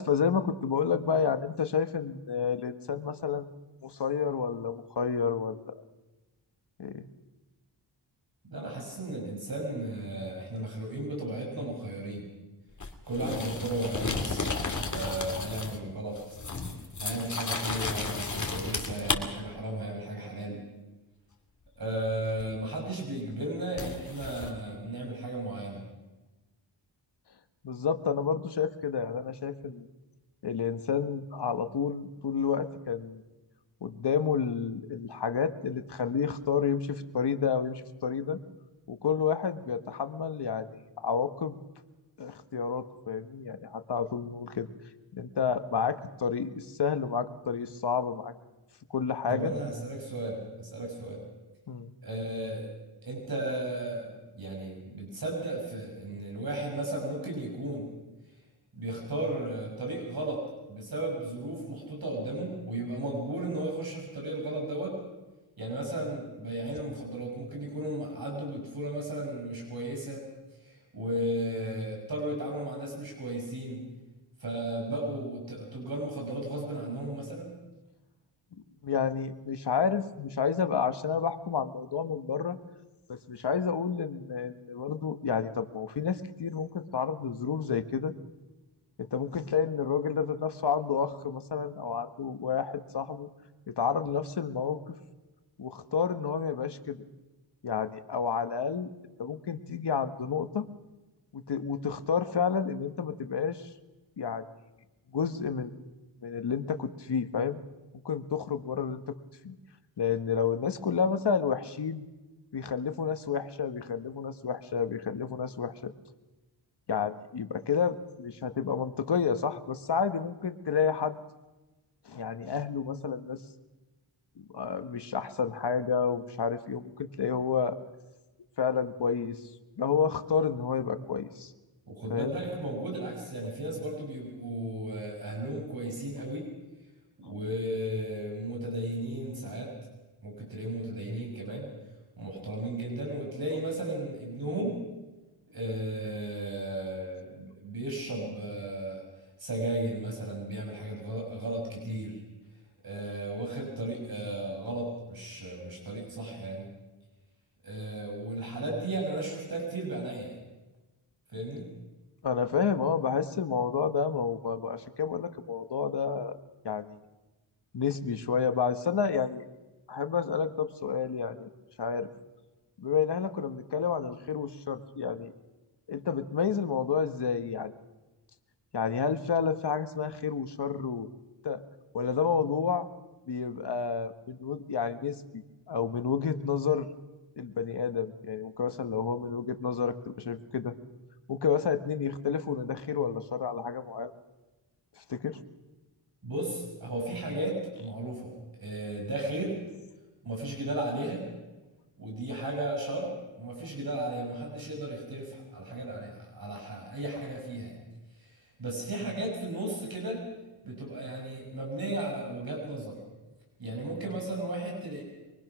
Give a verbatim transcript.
فزي ما كنت بقول لك بقى، يعني انت شايف ان الانسان مثلا مسير ولا مخير ولا ايه؟ انا حاسس ان الانسان آه، احنا مخلوقين بطبيعتنا مخيرين. كل واحد بيختار ايه يحصل، آه، هيعمل غلط، هيعمل حاجه حلوه، هيعمل حاجه كويسه، هيعمل حاجه حرام، هيعمل حاجه حلال. أه محدش بيجبرنا ان احنا نعمل حاجه معينه. بالظبط، انا برضو شايف كده. يعني انا شايف ان الانسان على طول طول الوقت كان قدامه ال- الحاجات اللي تخليه يختار يمشي في الطريق ده او يمشي في الطريق ده، وكل واحد بيتحمل يعني عواقب اختياراته، فاهمني؟ يعني حتى على طول بنقول كده، إن انت معاك الطريق السهل ومعاك الطريق الصعب، معاك في كل طب حاجة. انا هسالك سؤال هسالك سؤال مم. أه انت يعني بتصدق في ان الواحد مثلا ممكن يكون بيختار آه، طريق غلط بسبب ظروف محطوطه قدامه ويبقى مجبور ان هو يخش في الطريق الغلط دوت؟ يعني مثلا بياعين المخدرات ممكن يكونوا عدوا بطفوله مثلا مش كويسه، واضطروا يتعاملوا مع ناس مش كويسين، فبقوا ت- تجار مخدرات غصب عنهم مثلا. يعني مش عارف، مش عايز ابقى عشان انا بحكم على الموضوع من بره، بس مش عايز اقول ان ان برضه يعني، طب ما هو في ناس كتير ممكن تتعرض لظروف زي كده. انت ممكن تلاقي ان الراجل ده ذات نفسه عنده اخ مثلا او عنده واحد صاحبه يتعرض لنفس الموقف واختار ان هو ما يبقاش كده. يعني او على الاقل انت ممكن تيجي عند نقطة وت... وتختار فعلا ان انت ما تبقاش يعني جزء من من اللي انت كنت فيه، فاهم؟ ممكن تخرج بره اللي انت كنت فيه. لان لو الناس كلها مثلا وحشين، بيخلفوا ناس وحشة بيخلفوا ناس وحشة بيخلفوا ناس وحشة، يعني يبقى كده مش هتبقى منطقية، صح؟ بس عادي ممكن تلاقي حد يعني أهله مثلا ناس آه، مش أحسن حاجة ومش عارف إيه، وممكن تلاقيه هو فعلا كويس لو هو اختار إن هو يبقى كويس، وخد فاهم؟ بالك موجود العكس، يعني في ناس برضو بيبقوا اهلهم كويسين قوي ومتدينين ساعات، ممكن تلاقيهم متدينين كمان ومحترمين جدا، وتلاقي مثلا ابنهم آه، بيشرب آه، سجاير مثلا، بيعمل حاجات غل- غلط كتير، آه، واخد طريق آه، غلط، مش مش طريق صح يعني. آه، والحالات دي يعني انا شفتها كتير بعناية يعني. فاهمني؟ أنا فاهم، أه بحس الموضوع ده مو... عشان كده بقول لك الموضوع ده يعني نسبي شوية. بعد سنة يعني أحب أسألك طب سؤال، يعني مش عارف، بما إن إحنا كنا بنتكلم عن الخير والشر، يعني أنت بتميز الموضوع إزاي يعني؟ يعني هل فعلا في حاجة اسمها خير وشر وبتاع، ولا ده موضوع بيبقى من وج... يعني نسبي أو من وجهة نظر البني آدم؟ يعني ممكن مثلا لو هو من وجهة نظرك تبقى شايفه كده، ممكن مثلا اتنين يختلفوا إن ده خير ولا شر على حاجة معينة، تفتكر؟ بص، هو في حاجات معروفة آه، ده خير ومفيش جدال عليها، ودي حاجة شر ومفيش جدال عليها، محدش يقدر يختلف على الحاجة اللي عليها، على ح- أي حاجة فيها يعني. بس في حاجات في النص كده بتبقى يعني مبنية على وجهات نظر. يعني ممكن مثلا واحد تلاقي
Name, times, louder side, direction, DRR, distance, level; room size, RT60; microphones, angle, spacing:
voice 1, 0.0-3.5 3.8-5.7 6.8-7.1 27.6-29.9 30.4-33.2 33.8-38.4 38.9-41.6 42.2-44.7 45.1-48.3 48.9-49.5 51.7-51.9 78.8-82.6 83.1-88.1 89.0-93.3 93.7-94.9 95.6-97.0 97.6-98.9 99.2-100.7 101.3-103.7 104.2-104.4 105.1-105.7 106.2-107.6 108.0-109.1 109.4-109.6 110.0-112.1 112.5-115.9 116.9-121.2 122.0-123.4 124.4-127.8 128.6-129.4 129.8-131.5 132.1-132.3 162.2-166.3 166.6-167.0 167.7-169.4 169.9-171.5 171.8-172.1 172.8-175.3 175.9-177.7 178.7-181.1 181.4-181.6 181.9-182.9 183.3-185.4 185.7-186.9 187.4-190.7 191.3-194.1 195.0-195.4, left 6 dB, 55° left, 10 dB, 1.5 m, -30 dB
voice 2, 8.4-12.3 13.0-16.2 16.6-20.7 21.8-25.8 49.3-51.2 52.0-52.7 53.0-57.9 58.7-65.0 65.6-70.2 70.6-73.8 74.4-77.5 131.9-136.5 137.2-139.7 140.2-141.7 142.2-144.8 145.5-149.0 149.4-152.2 152.8-156.7 157.6-160.4 161.3-161.7 196.2-199.6 200.2-201.3 202.0-207.8 208.2-210.2 210.6-213.0 213.6-215.0, right 1 dB, 50° right, 0 dB, 6.8 m, -35 dB
sound 1, 12.8-15.9 16.1-19.2 22.4-22.5 23.8-24.5, left 4 dB, 35° left, 2.9 m, -33 dB
24.0 x 23.5 x 6.2 m, 1.1 s
wide cardioid pair, 95°, 47 cm